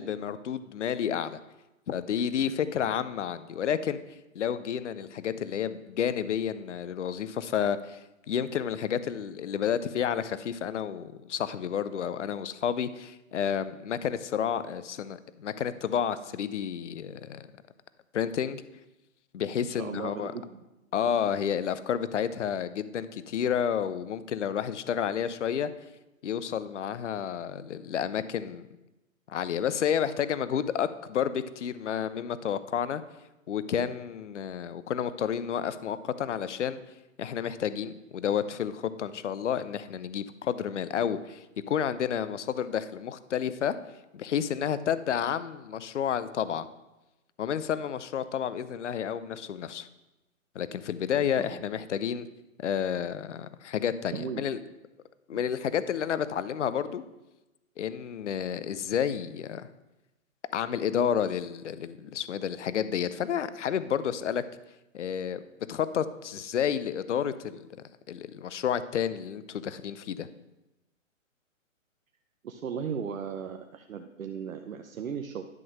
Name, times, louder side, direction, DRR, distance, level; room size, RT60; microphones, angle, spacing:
voice 1, 0.0-1.4 1.9-4.0 4.3-8.0 8.3-17.5 18.1-18.6 19.3-20.3 20.9-25.7 26.2-28.6 29.3-33.0 33.5-36.8 37.2-43.7 44.1-46.7 47.4-49.9 50.5-52.3 52.6-54.6 55.3-57.0 57.8-59.7 60.5-64.4 64.9-65.4 65.7-67.7 68.1-70.3, left 8 dB, 60° left, 14 dB, 0.6 m, -30 dB
voice 2, 19.6-20.6 51.1-51.6 54.1-54.4 55.3-55.4 72.4-75.4, right 7 dB, 75° right, 6 dB, 0.8 m, -37 dB
11.0 x 3.8 x 6.3 m, 1.0 s
hypercardioid pair, 170°, 40 cm